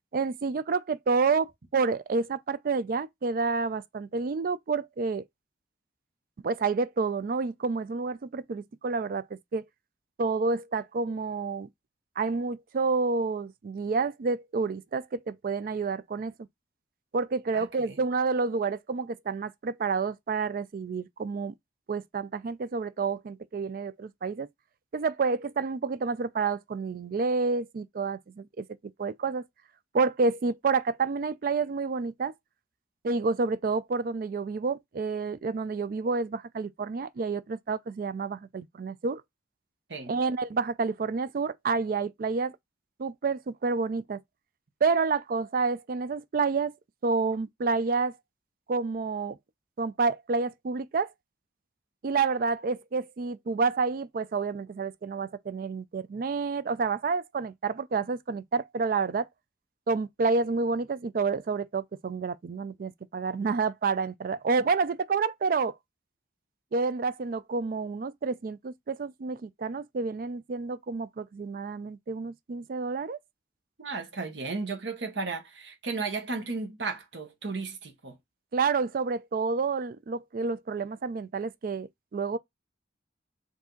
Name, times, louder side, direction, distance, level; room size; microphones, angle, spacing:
voice 1, 0.1-5.2 6.4-9.7 10.2-11.7 12.2-16.3 17.1-21.5 21.9-24.5 24.9-28.6 29.0-29.4 29.9-32.3 33.0-39.2 40.1-42.6 43.0-44.2 44.8-46.7 47.0-48.2 48.7-49.4 49.8-51.1 52.0-59.3 59.9-65.8 66.7-73.2 78.5-82.4, right 4 dB, 50° right, 0.4 m, -29 dB
voice 2, 17.5-18.0 39.9-40.1 73.8-78.2, right 3 dB, 75° right, 1.1 m, -34 dB
4.8 x 2.7 x 3.8 m
head